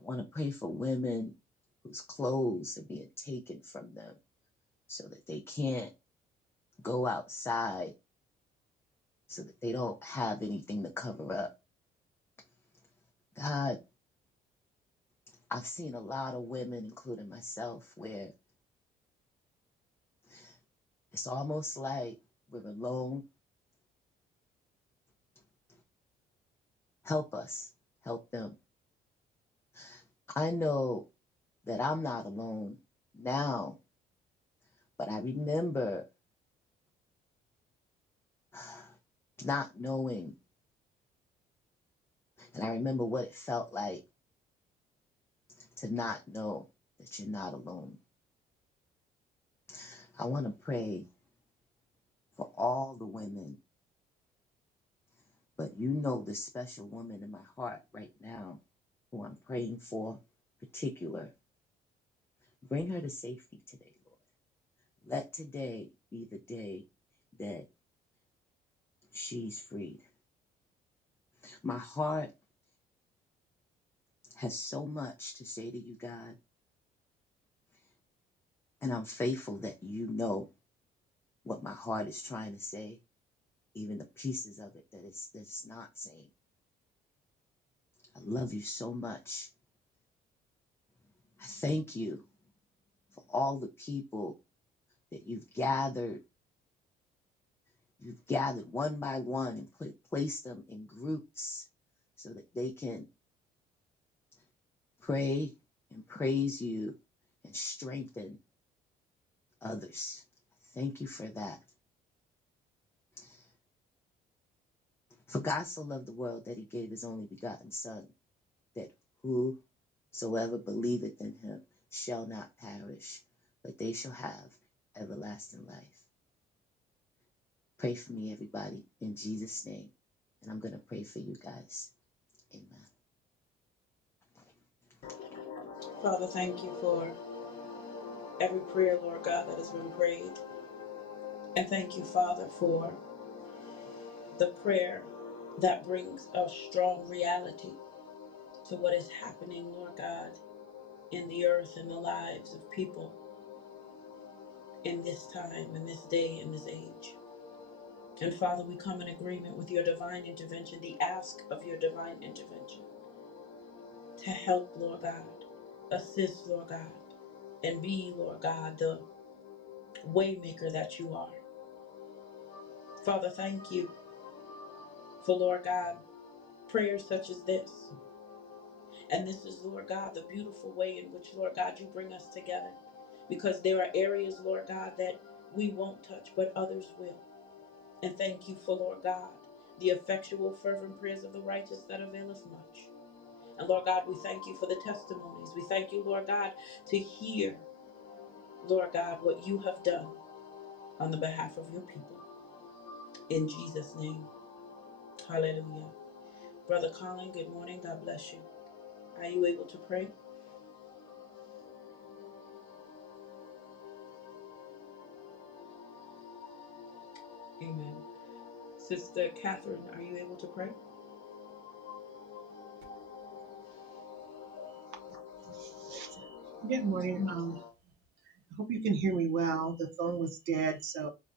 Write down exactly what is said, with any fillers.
I want to pray for women whose clothes are being taken from them so that they can't go outside, so that they don't have anything to cover up. God, I've seen a lot of women, including myself, where it's almost like we're alone. Help us, help them. I know that I'm not alone now, but I remember not knowing, and I remember what it felt like to not know that you're not alone. I want to pray for all the women, but you know the special woman in my heart right now who I'm praying for particular. Bring her to safety today, Lord. Let today be the day that she's freed. My heart has so much to say to you, God, and I'm faithful that you know what my heart is trying to say, even the pieces of it that it's, that it's not saying. I love you so much. I thank you for all the people that you've gathered. You've gathered one by one and put, placed them in groups so that they can pray and praise you and strengthen others. Thank you for that. For God so loved the world that he gave his only begotten Son, that whosoever believeth in him shall not perish, but they shall have everlasting life. Pray for me, everybody, in Jesus' name. And I'm going to pray for you guys. Amen. Father, thank you for every prayer, Lord God, that has been prayed. And thank you, Father, for the prayer that brings a strong reality to what is happening, Lord God, in the earth and the lives of people in this time, in this day, in this age. And Father, we come in agreement with your divine intervention, the ask of your divine intervention to help, Lord God, assist, Lord God, and be, Lord God, the waymaker that you are. Father, thank you for, Lord God, prayers such as this. And this is, Lord God, the beautiful way in which, Lord God, you bring us together. Because there are areas, Lord God, that we won't touch, but others will. And thank you for, Lord God, the effectual, fervent prayers of the righteous that availeth much. And Lord God, we thank you for the testimonies. We thank you, Lord God, to hear, Lord God, what you have done on the behalf of your people. In Jesus' name. Hallelujah. Brother Colin, good morning. God bless you. Are you able to pray? Amen. Sister Catherine, are you able to pray? Good morning. Um, I hope you can hear me well. The phone was dead, so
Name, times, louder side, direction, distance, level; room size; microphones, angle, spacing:
voice 1, 0.0-1.3 1.8-4.1 4.9-5.9 6.8-7.9 9.3-11.5 13.4-13.8 15.5-18.3 20.3-20.6 21.1-22.2 22.5-23.2 27.0-27.7 28.0-28.5 29.7-30.0 30.4-31.0 31.7-32.8 33.1-33.8 35.0-36.0 38.5-39.0 39.4-40.3 42.4-44.0 45.6-46.6 47.0-48.0 49.7-51.1 52.4-53.6 55.6-58.6 59.1-60.2 60.7-61.3 62.7-63.8 65.1-66.8 67.4-67.6 69.1-70.0 71.4-72.3 74.4-76.3 78.8-80.5 81.4-83.0 83.7-86.3 88.1-89.5 91.4-92.2 93.3-94.3 95.1-96.2 98.0-101.6 102.2-103.1 105.0-105.5 105.9-106.9 107.4-108.4 109.6-110.2 110.6-111.6 113.2-113.5 115.3-118.1 118.8-118.9 119.2-119.5 120.1-121.6 121.9-123.2 123.6-124.5 124.9-125.9 127.8-129.9 130.4-131.9 132.5-132.9 134.4-134.5, left 2 dB, 15° left, 0.4 m, -36 dB
voice 2, 135.0-227.7, left 6 dB, 60° left, 0.7 m, -36 dB
voice 3, 225.5-226.3 226.6-227.6 228.5-231.1, right 5 dB, 85° right, 0.7 m, -33 dB
3.6 x 2.2 x 2.5 m
cardioid pair, 110°, 17 cm